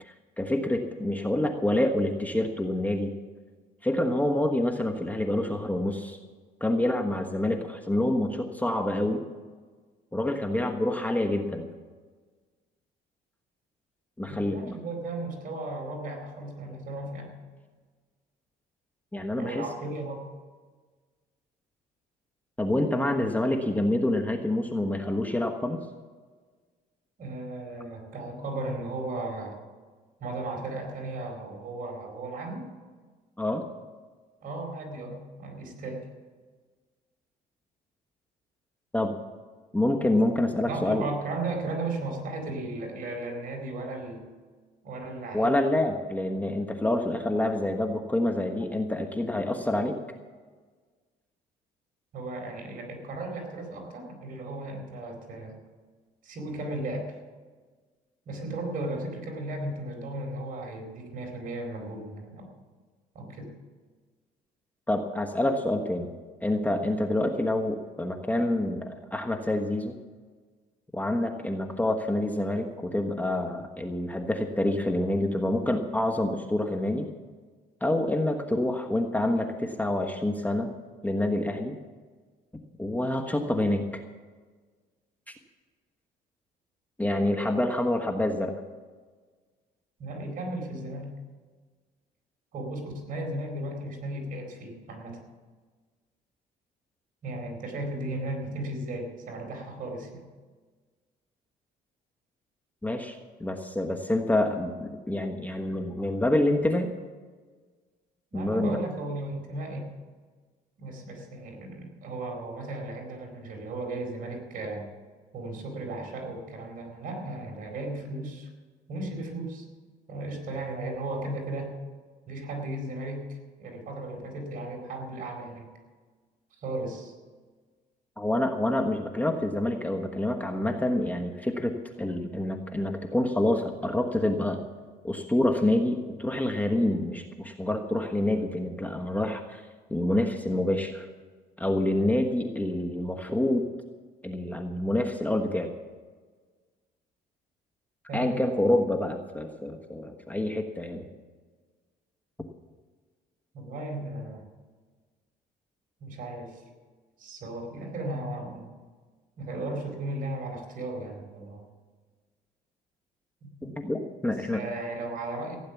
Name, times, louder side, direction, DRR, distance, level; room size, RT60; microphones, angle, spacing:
voice 1, 0.0-3.1 3.8-6.2 6.6-9.2 10.1-11.7 14.2-14.8 19.1-19.6 22.6-25.8 33.4-33.6 38.9-39.1 39.7-41.0 45.3-50.0 64.9-66.1 66.4-69.9 70.9-77.1 77.8-80.7 81.0-81.8 82.8-83.9 87.0-88.5 102.8-106.9 108.3-108.8 128.2-134.6 135.0-139.6 139.9-141.1 141.6-143.7 144.2-145.7 148.1-151.0 163.8-164.6, left 1 dB, 10° left, 3 dB, 1.2 m, -27 dB
voice 2, 14.3-17.3 19.4-20.2 27.2-29.6 30.2-32.7 34.4-36.1 40.7-44.3 44.8-45.5 52.1-55.5 56.2-57.1 58.3-62.5 63.1-63.5 90.0-91.1 92.5-95.2 97.2-100.2 108.3-109.9 110.8-114.9 115.3-118.5 118.9-119.7 120.1-121.7 122.3-123.3 123.6-125.7 126.6-127.1 148.1-148.8 153.5-154.5 156.0-156.6 157.2-158.7 159.4-161.7 163.4-163.8 164.3-165.6, right 2 dB, 55° right, 2 dB, 4.4 m, -35 dB
16.0 x 9.8 x 7.1 m, 1.4 s
cardioid pair, 110°, 17 cm